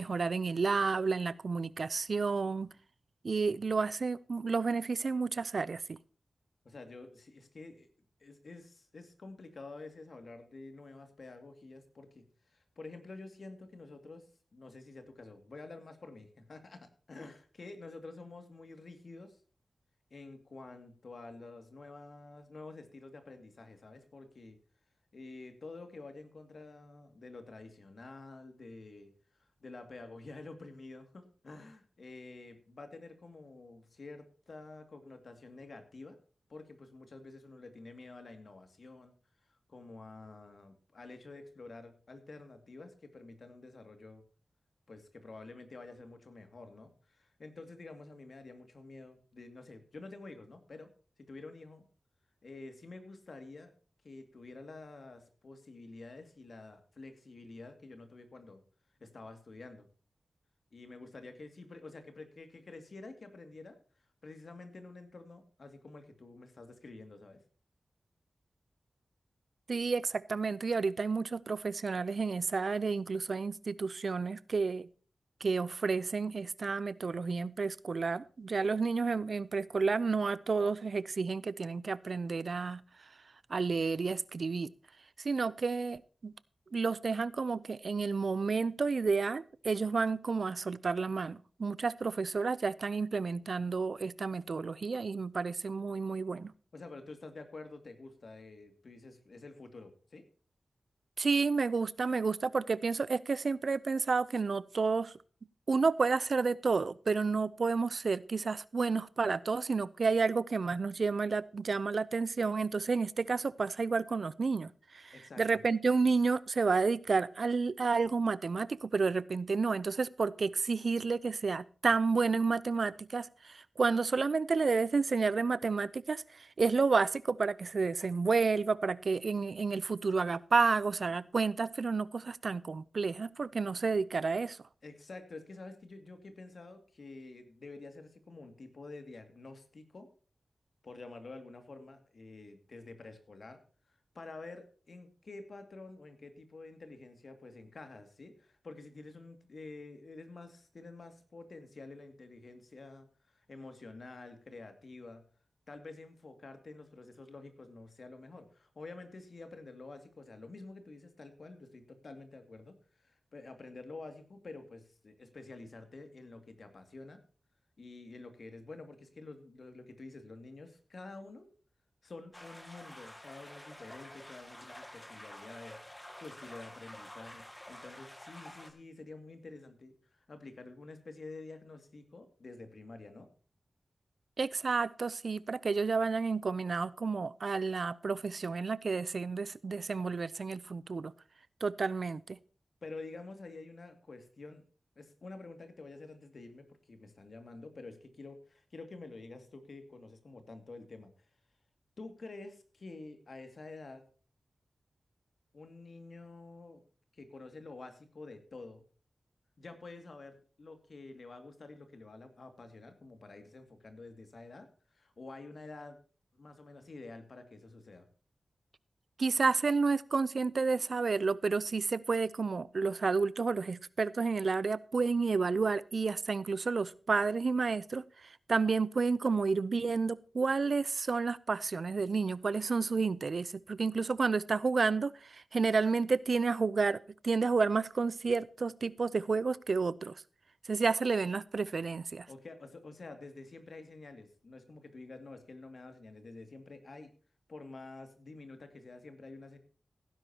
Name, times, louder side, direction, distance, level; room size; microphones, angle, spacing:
voice 1, 0.0-2.7 3.2-6.0 69.7-74.9 75.4-82.8 83.5-84.7 85.2-86.3 86.7-96.5 101.2-105.1 105.7-134.6 184.4-191.1 191.6-192.4 219.2-240.2 240.6-242.3, right 4 dB, 65° right, 0.6 m, -31 dB
voice 2, 6.6-7.9 8.2-14.3 14.5-19.4 20.1-24.6 25.1-29.1 29.4-36.2 36.5-39.1 39.7-44.2 44.9-50.9 51.2-51.9 52.4-53.7 54.0-58.6 59.0-59.8 60.7-63.8 64.2-67.4 96.7-100.2 115.1-115.6 134.8-140.1 140.8-143.6 143.9-155.2 155.7-167.2 167.8-171.5 172.0-183.3 192.8-194.6 195.0-201.3 202.0-204.1 205.5-206.8 207.1-208.8 209.6-214.7 214.9-216.0 216.3-218.1 242.3-247.1 247.5-249.6, left 3 dB, 70° left, 2.3 m, -49 dB
sound 1, 172.3-178.7, left 1 dB, 15° left, 2.1 m, -49 dB
16.5 x 10.5 x 2.9 m
wide cardioid pair, 80°, 0 cm